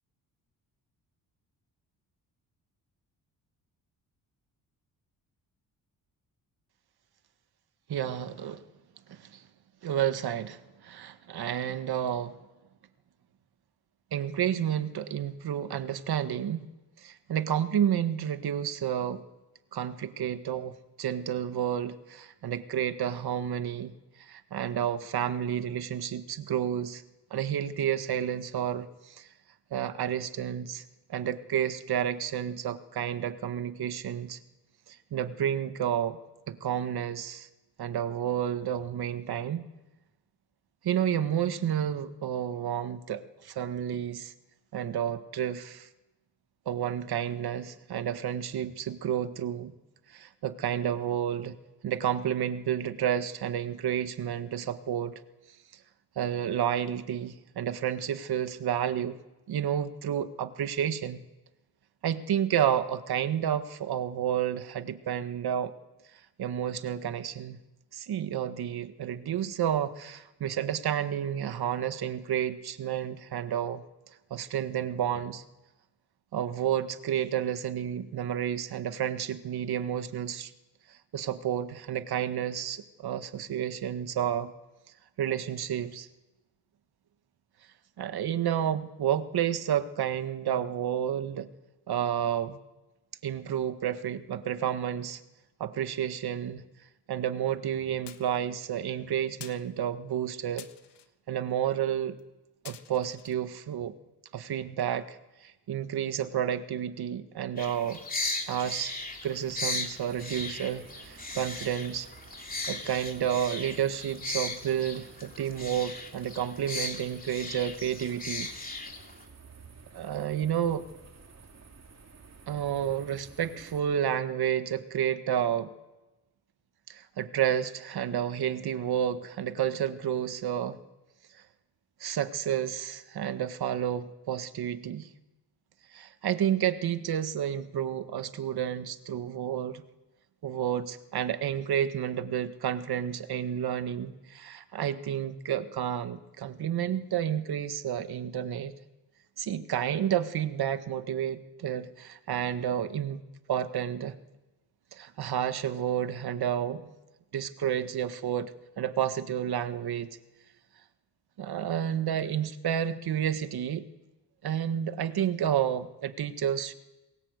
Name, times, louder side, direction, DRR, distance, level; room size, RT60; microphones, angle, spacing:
voice 1, 7.9-8.6 9.1-9.4 9.8-12.4 14.1-16.7 17.0-19.2 19.7-23.9 24.2-27.0 27.3-29.3 29.7-30.8 31.1-34.4 34.9-36.2 36.5-37.5 37.8-39.7 40.8-44.3 44.7-45.9 46.6-49.7 50.1-51.6 51.8-55.2 56.1-59.2 59.5-61.2 62.0-65.7 66.4-67.6 67.9-73.8 74.3-75.4 76.3-80.5 80.9-84.5 85.2-86.1 88.0-91.5 91.9-92.6 93.2-95.2 95.6-96.6 97.1-100.7 101.3-102.2 102.6-103.9 104.3-108.0 108.5-108.9 109.2-112.1 112.7-118.5 119.9-120.8 122.5-125.7 126.9-130.8 131.3-131.4 132.0-135.1 135.9-139.8 140.4-148.7 149.4-153.2 153.5-154.1 154.9-156.9 157.3-160.1 161.4-163.8 164.4-166.7, right 9 dB, 70° right, 10 dB, 1.7 m, -30 dB
sound 1, 98.1-98.4 99.4-99.6 100.6-101.1 102.2-102.3 102.6-103.3, left 11 dB, 90° left, 1.4 m, -48 dB
sound 2, 107.6-119.2, left 2 dB, 20° left, 3.0 m, -37 dB
sound 3, 110.1-123.8, right 4 dB, 40° right, 3.9 m, -53 dB
28.5 x 19.5 x 8.1 m, 1.0 s
cardioid pair, 85°, 40 cm